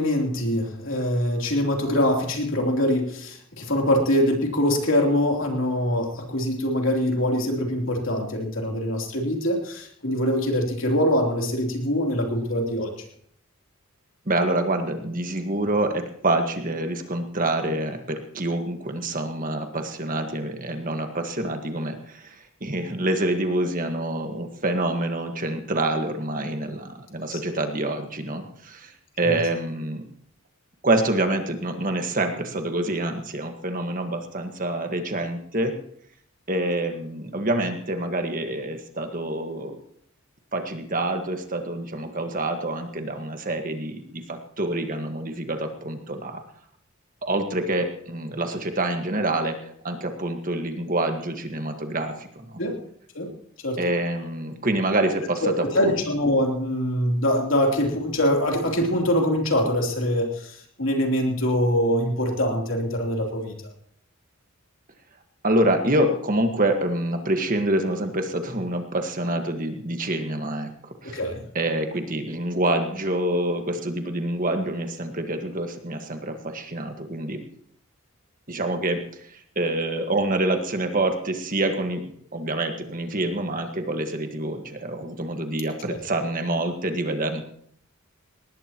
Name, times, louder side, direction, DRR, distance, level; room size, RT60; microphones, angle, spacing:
voice 1, 0.0-12.9 27.3-27.4 29.2-29.4 52.6-52.8 53.1-53.3 53.6-53.9 55.4-55.5 55.7-60.5 60.8-63.5 71.0-71.4 85.9-86.0, left 1 dB, 65° left, 1 dB, 3.3 m, -23 dB
voice 2, 14.3-28.9 29.2-30.0 30.8-35.8 36.5-39.8 40.5-46.4 47.2-49.6 49.8-52.6 53.8-55.9 65.4-71.2 71.5-77.4 78.5-79.0 79.5-87.4, right 1 dB, 40° right, 5 dB, 1.6 m, -26 dB
20.0 x 19.0 x 3.0 m, 0.64 s
head